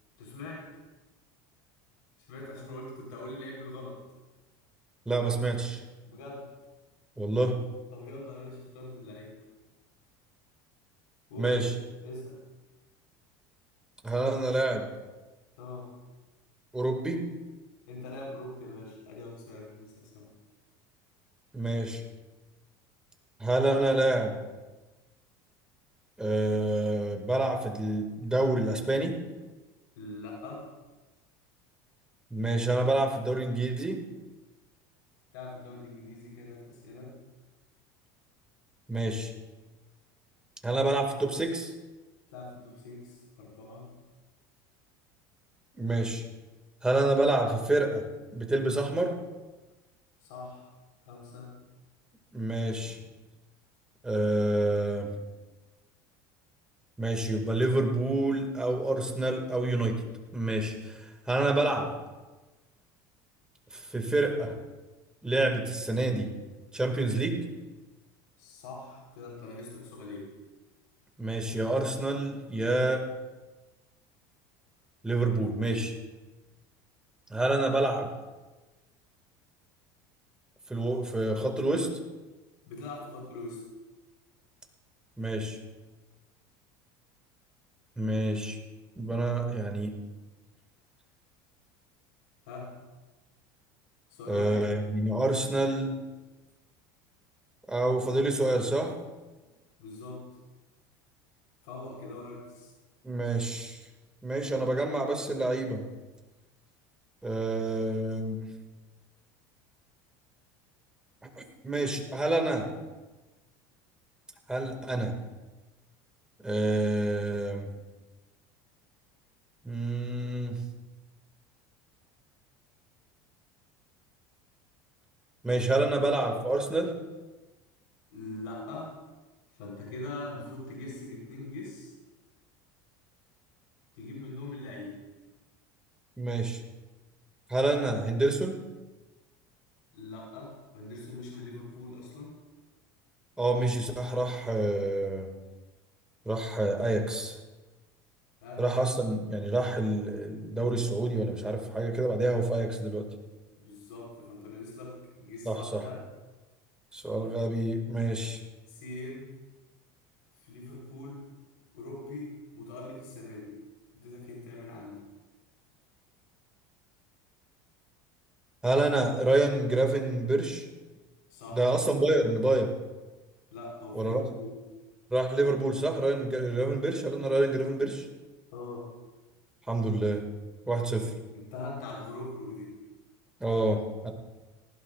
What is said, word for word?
سمعت سمعت عشان قلت كنت هقول لي ايه بالغلط. لا ما سمعتش. بجد. والله. طب يلا انا مش اخترت اللعيب. قول. ماشي. اسال. هل انا لاعب اه. اوروبي؟ انت لاعب اوروبي يا باشا، ادي اول سؤال استسلم. ماشي. هل انا لاعب أه بلعب في الدوري الاسباني؟ لا. ماشي. انا بلعب في الدوري الانجليزي؟ تعرف الدوري الانجليزي كده في اسئله. ماشي. هل انا بلعب في التوب ستة؟ تعرف التوب ستة اربعه. ماشي. هل انا بلعب في فرقة بتلبس احمر؟ صح. خمسه. ماشي. أه ماشي، يبقى ليفربول او ارسنال او يونايتد. ماشي. هل انا بلعب في فرقة لعبت السنة دي تشامبيونز ليج؟ صح كده، انت ناقص لك سؤالين. ماشي، يا ارسنال يا ليفربول. ماشي. هل انا بلعب في الو... في خط الوسط؟ بتلعب في خط الوسط. ماشي. ماشي، يبقى انا يعني ها سؤال آه واحد. يعني ارسنال، او فاضل لي سؤال صح؟ بالظبط. فوق كده وركز. ماشي. ماشي، انا بجمع بس اللعيبة. آه ماشي. هل انا هل انا آه مم، ماشي. هل انا بلعب في ارسنال؟ لا. فانت كده المفروض تجس اتنين جس، تجيب منهم اللعيب. ماشي. هل انا هندرسون؟ لا، هندرسون مش من ليفربول اصلا. اه ماشي صح، راح آه راح اياكس. راح ها. اصلا يعني راح ال- الدوري السعودي ولا مش عارف حاجه كده، بعدها هو في اياكس دلوقتي. بالظبط، فانت ناقص لك جس صح صح. واحده. سؤال غبي. ماشي. سي ام في ليفربول، اوروبي، متألق السنه دي. اديتك انت من عندي. هل انا رايان جرافن بيرش؟ ده صح. اصلا بايرن بايرن لا، هو في ولا راح ليفربول. راح ليفربول صح. رايان جرافن بيرش. هل انا رايان جرافن بيرش؟ اه. الحمد لله. واحد صفر. انت انت على الفروكرو دي. اه.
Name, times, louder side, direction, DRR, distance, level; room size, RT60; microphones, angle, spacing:
voice 1, 0.2-0.7 2.3-4.0 6.1-6.5 7.9-9.4 11.3-11.6 12.0-12.4 15.6-15.9 17.9-20.3 30.0-30.7 35.3-37.2 42.3-43.9 50.2-50.7 51.0-51.6 68.4-70.3 75.2-75.3 75.7-75.9 82.6-83.7 92.5-92.7 94.1-94.6 99.8-100.3 101.6-102.7 125.7-125.9 128.1-129.0 129.5-132.0 133.9-135.0 137.8-137.9 139.9-142.4 148.4-148.7 153.6-156.0 157.4-157.5 158.6-159.3 160.4-161.3 161.7-163.6 163.9-165.0 171.3-171.7 173.5-174.6 178.5-178.9 181.3-182.8, left 2 dB, 85° left, -2 dB, 4.4 m, -42 dB
voice 2, 5.1-5.8 7.2-7.6 11.4-11.7 14.0-14.9 16.7-17.2 21.5-22.0 23.4-24.4 26.2-29.2 32.3-34.0 38.9-39.3 40.6-41.7 45.7-46.2 46.8-48.0 48.3-49.1 52.3-53.0 54.0-55.1 57.0-60.0 60.3-61.9 63.7-64.5 65.2-66.3 66.7-67.4 71.2-73.1 75.0-75.9 77.3-78.1 80.7-81.9 85.2-85.6 88.0-88.6 89.0-89.9 94.3-95.9 97.7-99.0 103.0-103.8 104.2-105.8 107.2-108.4 111.6-112.7 114.5-115.1 116.4-117.7 119.6-120.6 125.4-126.9 136.2-136.6 137.5-138.6 143.4-145.3 146.3-147.4 148.6-153.1 155.5-155.8 156.9-158.4 168.6-170.6 171.5-172.7 173.9-174.2 175.1-178.1 179.7-180.2 180.7-181.1 183.4-184.1, right 2 dB, 10° right, 2 dB, 2.3 m, -28 dB
18.5 x 16.0 x 2.6 m, 1.2 s
supercardioid pair, 125°, 10 cm